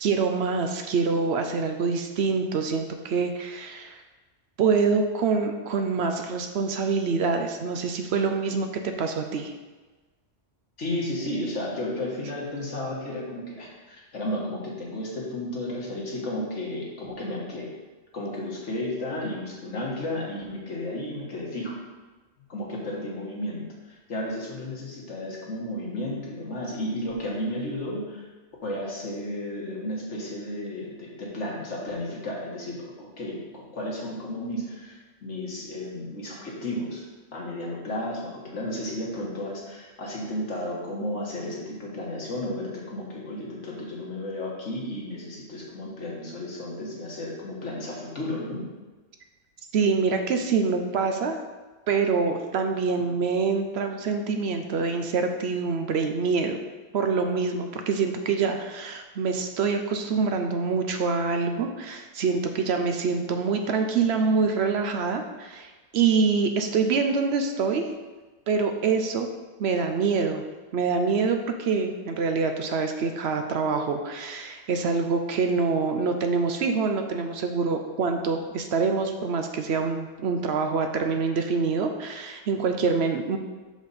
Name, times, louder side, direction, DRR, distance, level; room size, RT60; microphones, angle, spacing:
voice 1, 0.0-4.0 4.6-9.5 49.7-51.4 51.9-56.6 56.9-67.9 68.5-69.3 69.6-70.4 70.7-83.4, right 5 dB, 65° right, 5 dB, 0.8 m, -25 dB
voice 2, 10.8-17.7 18.1-21.8 22.5-28.3 28.6-37.1 37.3-48.7, left 1 dB, 70° left, -4 dB, 1.8 m, -33 dB
6.4 x 5.1 x 4.1 m, 1.2 s
omnidirectional pair, 1.3 m